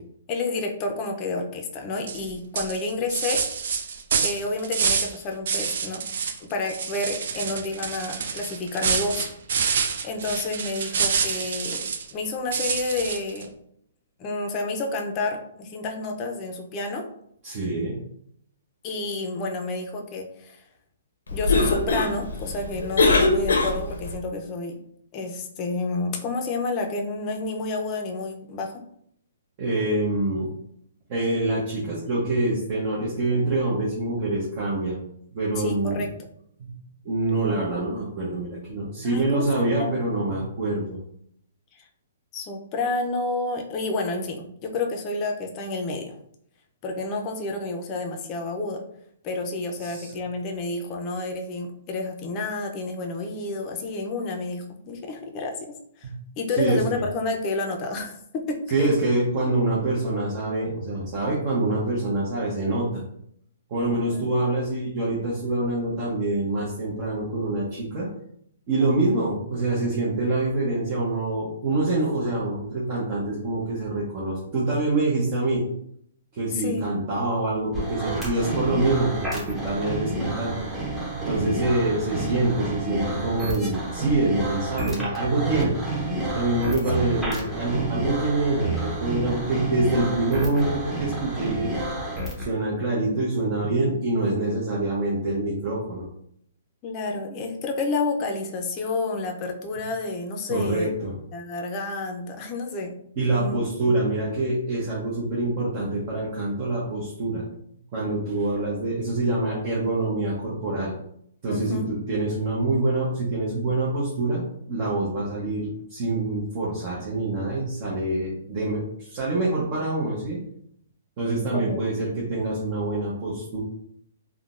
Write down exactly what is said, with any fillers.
él es director como que de orquesta, ¿no? Y cuando yo ingresé, eh, obviamente tenía que pasar un test, ¿no? Para ver en dónde iban a clasificar mi voz. Entonces me dijo que me hizo una serie de... O sea, me hizo cantar distintas notas en su piano. Sí. Y bueno, me dijo que yo soy soprano, cosa que no estoy muy de acuerdo porque siento que soy, este, ¿cómo se llama la que no es ni muy aguda ni muy baja? Eh, eh, las chicas creo que es tenor, es que entre hombres y mujeres cambia, pero Sí, correcto. no, la verdad no me acuerdo, mira que no. Sí Ay, me lo ¿cómo se sabía, llama? pero no me acuerdo. Soprano, y bueno, en fin, yo creo que soy la que está en el medio, porque no considero que mi voz sea demasiado aguda, pero sí, o sea, efectivamente me dijo, no, eres bien, eres afinada, tienes buen oído, así en una me dijo. Dije, ay, gracias. Y tú eres Sí, la es segunda que, persona que lo ha notado. sí, es que cuando una persona sabe, o sea, sabe cuando una persona sabe, se nota. Por lo menos tú hablas y yo ahorita estuve hablando también más temprano con una chica y lo mismo, o sea, se siente la diferencia, uno, uno se, o sea, uno entre cantantes como que se reconoce. Tú también me dijiste a mí que si Sí, cantaba o algo, porque eso, y es por lo mismo, porque tú también eres cantante. Entonces se, se siente, se siente como el, sí, el, el sale, o sea, algo tiene. A mí me parece, algo, algo tiene, algo tiene, porque desde el primer momento que te escuché dije, suena clarito y suena bien y no es necesariamente el micrófono. claro, es, creo que es la vocalización, la apertura de, no sé, Correcto. la garganta, ay, no sé. Y la Mm, postura, mira que es algo súper importante para el canto, la postura. Cuando tú hablas de eso se llama ergonomía corporal. Entonces, si ujú. tú tienes una muy buena, si tienes buena postura, la voz va a salir sin forzarse ni nada y sale, de, sale mejor para uno, ¿sí? Entonces también puede ser que tengas una buena postura.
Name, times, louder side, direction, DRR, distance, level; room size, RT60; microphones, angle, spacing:
voice 1, 0.3-3.4 4.2-6.0 6.4-9.3 9.6-9.7 10.0-13.5 14.2-17.1 18.8-20.6 21.3-24.8 25.1-28.8 35.6-36.1 39.0-40.0 41.7-41.8 42.3-46.2 46.8-48.8 49.2-58.9 63.8-64.3 68.8-69.1 76.5-76.9 96.8-100.9 101.3-102.9 103.3-104.2 111.5-111.9 121.5-121.8, left 3 dB, 30° left, 2 dB, 0.5 m, -30 dB
sound 1, 2.1-2.3 2.6-5.2 5.5-6.4 6.7-12.1 12.5-13.4, right 6 dB, 65° right, 0.4 m, -27 dB
voice 2, 17.4-18.0 29.6-30.5 31.1-35.0 35.3-36.1 36.6-36.7 37.0-41.0 49.8-50.1 56.0-56.1 56.6-56.8 58.7-63.0 63.7-68.1 68.7-75.6 76.3-80.7 81.1-85.8 86.3-91.7 92.4-96.0 100.5-101.1 103.2-107.4 107.9-110.9 111.4-120.4 121.2-123.6, right 2 dB, 40° right, -5 dB, 0.9 m, -25 dB
Cough, 21.3-24.2, left 3 dB, 90° left, 0.7 m, -22 dB
sound 2, 77.7-92.5, right 1 dB, 10° right, 0.8 m, -30 dB
3.7 x 2.2 x 2.5 m, 0.70 s
hypercardioid pair, 145°, 0 cm